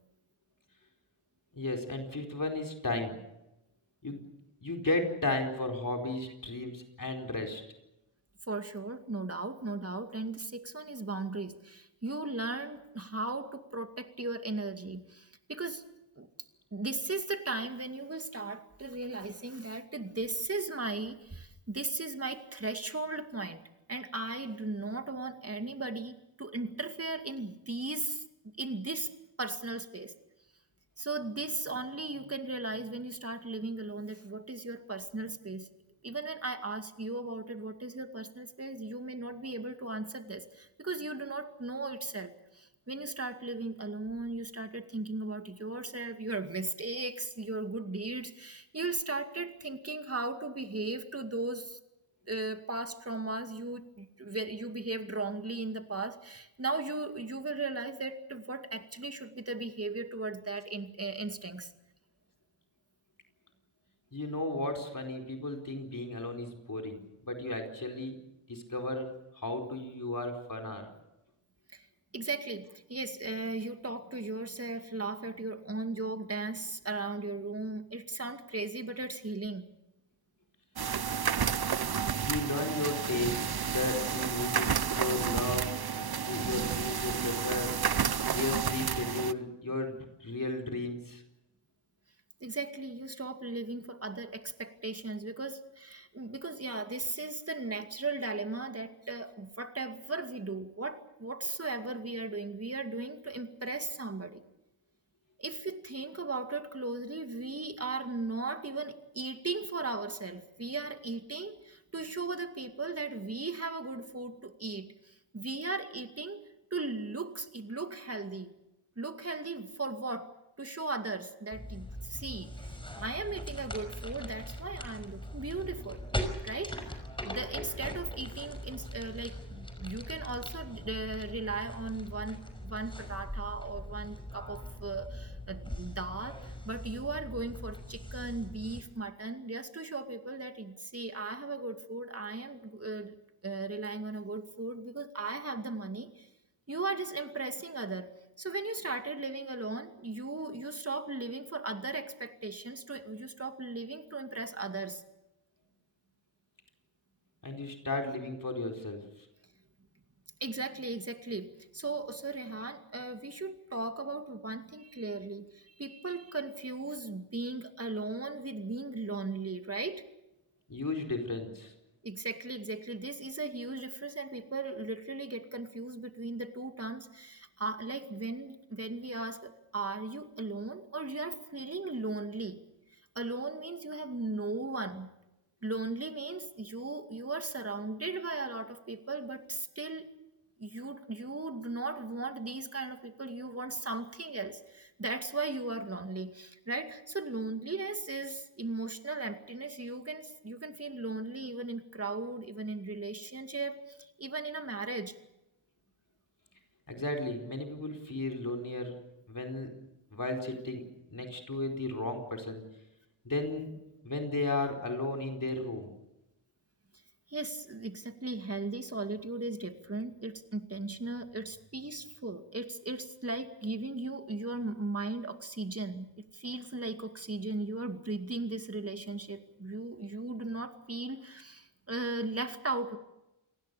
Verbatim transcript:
Yes, and fifth one is time. You you get time for hobbies, dreams, and rest. For sure, no doubt, no doubt. And the sixth one is boundaries. You learn how to protect your energy because this is the time when you will start realizing that this is my this is my threshold point and I do not want anybody to interfere in these in this personal space. So this only you can realize when you start living alone that what is your personal space. Even when I ask you about it, what is your personal space, you may not be able to answer this because you do not know itself. When you start living alone, you started thinking about yourself, your mistakes, your good deeds. You started thinking how to behave to those uh, past traumas you where you behaved wrongly in the past. Now you you will realize that what actually should be the behavior towards that in, uh, instincts. You know what's funny? People think being alone is boring, but you actually discover how to you are funner. Exactly. Yes, uh, you talk to yourself, laugh at your own joke, dance around your room. It sounds crazy, but it's healing. You learn your takes, that you listen your love, your music better, your sleep schedule, your real dreams. Exactly, you stop living for other expectations because because yeah, this is the natural dilemma that uh, whatever we do, what whatsoever we are doing, we are doing to impress somebody. If you think about it closely, we are not even eating for ourselves. We are eating to show the people that we have a good food to eat. We are eating to look look healthy. Look healthy for what? To show others that see, I am eating a good food. That's why I am looking beautiful, right? The instead of eating in, uh, like you can also uh, rely on one one paratha or one cup of uh, uh, dal, but you are going for chicken, beef, mutton just to show people that see, I have a good food. I am uh, uh, relying on a good food because I have the money. You are just impressing other. So when you started living alone, you you stop living for other expectations to you stop living to impress others. And you start living for yourself. Exactly, exactly. So, so Rehan, uh, we should talk about one thing clearly. People confuse being alone with being lonely, right? Huge difference. Exactly, exactly. This is a huge difference, and people literally get confused between the two terms. Uh, like when when we ask, "Are you alone?" or "You are feeling lonely?" Alone means you have no one. Lonely means you you are surrounded by a lot of people, but still you you do not want these kind of people. You want something else. That's why you are lonely, right? So loneliness is emotional emptiness. You can you can feel lonely even in crowd, even in relationship, even in a marriage. Exactly. Many people feel lonelier when while sitting next to the wrong person than when they are alone in their room. Yes, exactly. Healthy solitude is different. It's intentional. It's peaceful. It's it's like giving you your mind oxygen. It feels like oxygen. You are breathing this relationship. You you do not feel uh, left out.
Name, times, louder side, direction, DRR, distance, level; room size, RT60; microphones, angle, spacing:
voice 1, 1.5-3.2 4.0-4.2 4.6-7.6 64.1-68.2 68.5-69.1 69.3-70.9 82.2-87.7 88.3-91.2 157.4-159.1 170.7-171.7 206.9-209.0 209.3-209.7 210.1-210.8 211.1-212.6 213.2-213.7 214.0-215.9, left 2 dB, 40° left, 3 dB, 4.6 m, -34 dB
voice 2, 8.5-15.8 16.2-16.3 16.7-23.6 23.9-29.1 29.4-30.1 31.0-35.7 36.0-51.8 52.3-61.7 71.7-71.9 72.1-79.7 92.4-104.4 105.4-116.4 116.7-118.5 119.0-120.3 120.6-126.0 126.4-127.0 127.2-143.2 143.4-146.3 146.7-148.1 148.4-155.0 160.4-170.0 172.0-182.6 183.2-185.1 185.6-190.1 190.6-205.1 217.3-233.0, right 3 dB, 30° right, 7 dB, 2.4 m, -37 dB
sound 1, 80.8-89.3, right 7 dB, 50° right, 0.8 m, -31 dB
sound 2, 121.5-138.8, left 1 dB, 10° left, 5.6 m, -41 dB
29.0 x 19.0 x 6.9 m, 0.92 s
wide cardioid pair, 70°, 47 cm